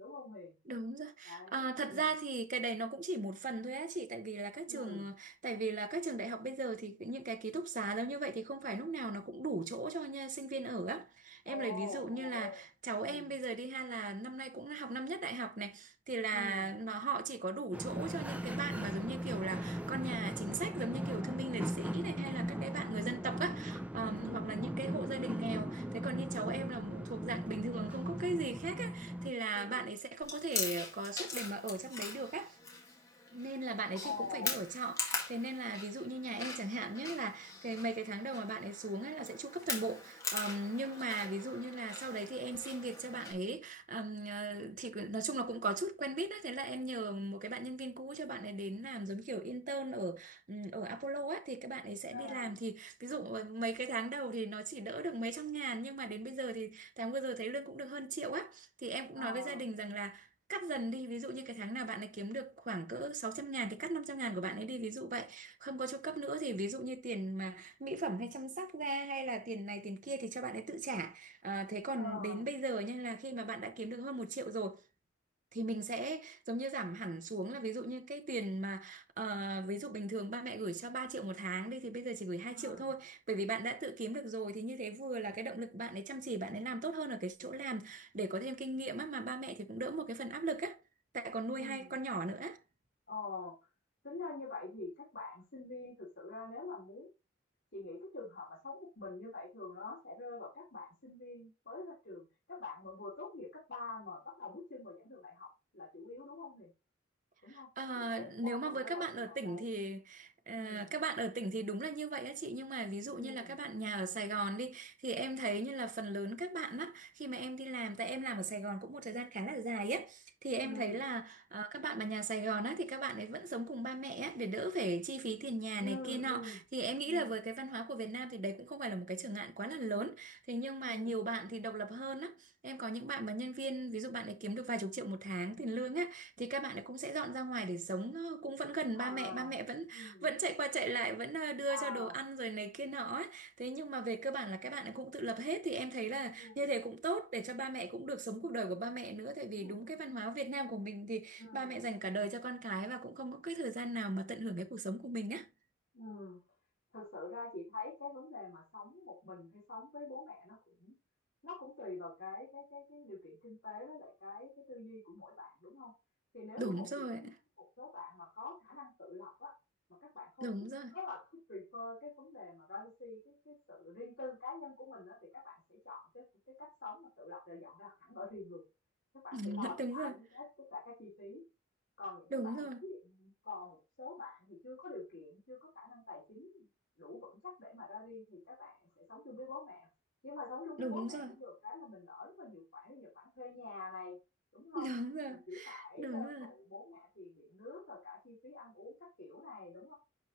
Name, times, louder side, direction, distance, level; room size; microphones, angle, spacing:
voice 1, 0.0-0.5 1.2-2.0 4.7-5.1 11.4-12.6 13.0-13.4 16.3-16.7 22.8-23.2 24.1-24.5 29.5-29.9 34.0-34.6 52.1-52.6 59.1-59.7 71.9-72.5 82.5-82.9 91.5-91.9 93.1-93.6 94.0-97.1 97.7-106.7 107.4-107.7 107.9-109.7 110.6-110.9 113.1-113.6 120.6-121.0 125.8-126.6 127.0-127.3 130.9-131.1 139.0-139.5 139.9-140.3 141.7-142.2 146.4-146.7 149.5-149.9 151.4-151.8 155.9-156.4 156.9-160.9 161.4-165.9 166.3-166.9 167.2-167.3 167.6-169.5 170.0-170.5 170.9-178.6 179.2-181.4 182.0-186.7 187.0-189.9 190.2-194.2 194.5-194.9 195.3-199.9, left 3 dB, 60° left, 2.8 m, -46 dB
voice 2, 0.7-32.6 33.3-74.8 75.5-90.8 91.1-92.6 107.5-155.5 166.6-167.4 170.4-170.9 179.3-180.2 182.3-182.8 190.8-191.3 194.8-196.5, right 2 dB, 40° right, 0.9 m, -38 dB
sound 1, 17.7-29.3, equal, 10° right, 0.6 m, -39 dB
Chewing mastication, 30.2-43.3, left 4 dB, 15° left, 1.9 m, -42 dB
11.0 x 4.4 x 3.1 m
head